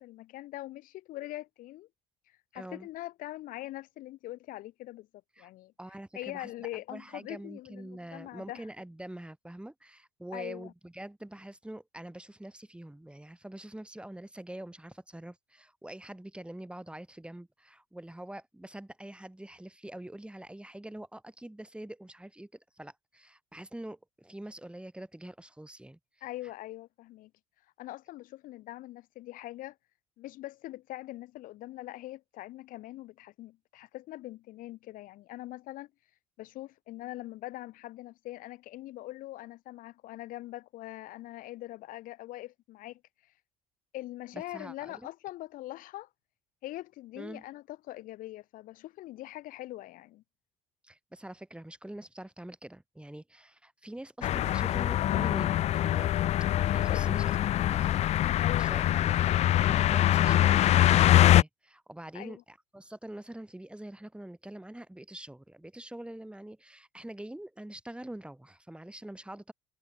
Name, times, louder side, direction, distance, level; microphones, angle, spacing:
voice 1, 0.0-1.9 2.3-5.1 5.4-5.7 6.1-8.6 10.3-10.7 26.2-27.3 27.8-29.8 30.2-35.9 36.4-43.3 43.9-46.1 46.6-50.2 58.4-59.1 62.1-62.4, left 16 dB, 60° left, 3.1 m, -42 dB
voice 2, 2.5-2.9 5.4-5.5 5.8-26.0 44.3-45.1 47.1-47.4 50.8-56.2 56.6-58.0 58.6-69.5, right 1 dB, 5° right, 3.4 m, -45 dB
sound 1, 54.2-61.4, left 13 dB, 45° left, 0.4 m, -24 dB
hypercardioid pair, 60°, 16 cm